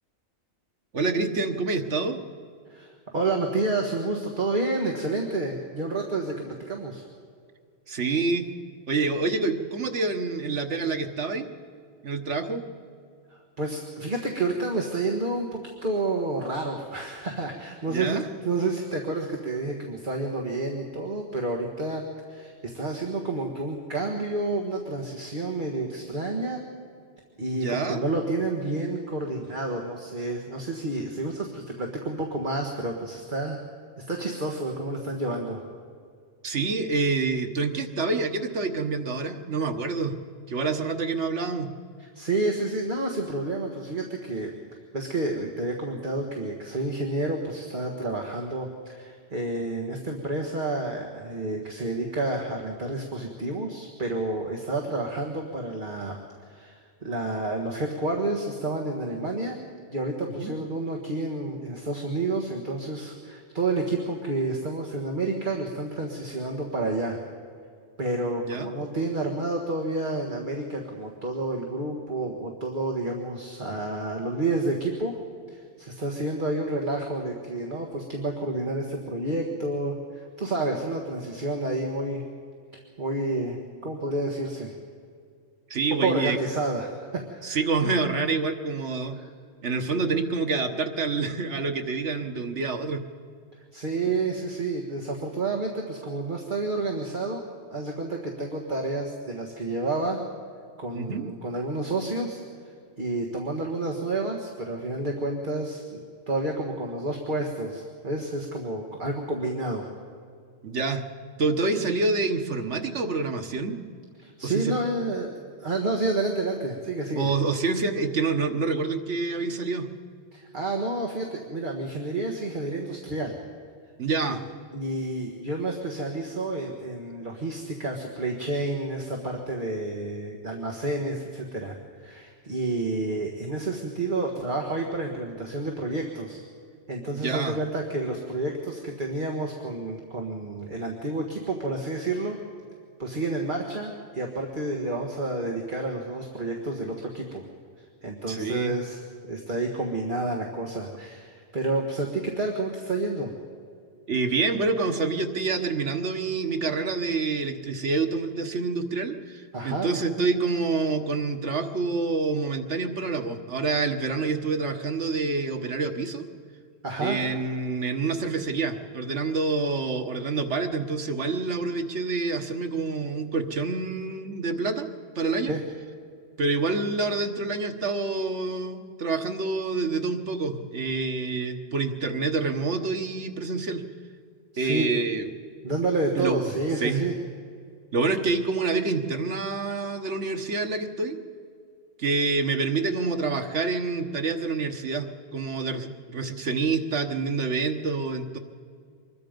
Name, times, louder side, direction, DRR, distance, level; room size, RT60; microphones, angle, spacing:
voice 1, 0.9-2.2 7.9-8.5 8.9-11.5 12.0-12.6 17.9-18.3 27.5-28.1 36.4-40.1 40.5-41.7 60.2-60.5 68.5-68.7 85.7-86.4 87.4-89.2 89.6-93.0 100.9-101.3 110.6-111.0 111.4-113.8 114.4-114.7 117.1-119.9 124.0-124.4 137.1-137.6 148.3-148.7 154.1-166.3 167.0-175.5 176.4-183.8 184.6-185.3 186.2-186.5 186.8-187.0 187.9-191.2 192.0-198.4, right 3 dB, 85° right, 6 dB, 1.6 m, -27 dB
voice 2, 2.7-7.0 13.3-26.6 27.4-33.6 34.0-35.6 42.0-44.5 44.9-59.6 59.9-67.2 68.0-75.2 75.5-82.2 82.7-84.7 86.0-87.6 89.2-89.3 93.7-97.4 97.7-100.2 100.8-102.4 103.0-109.9 114.2-115.3 115.6-117.3 120.3-123.4 124.3-124.4 124.7-136.4 136.9-142.4 143.0-147.4 148.0-149.0 149.3-153.3 159.5-159.9 166.8-167.2 175.5-175.6 184.5-185.0 185.6-187.2, right 2 dB, 45° right, 1 dB, 1.8 m, -30 dB
25.0 x 21.5 x 5.3 m, 2.2 s
omnidirectional pair, 1.1 m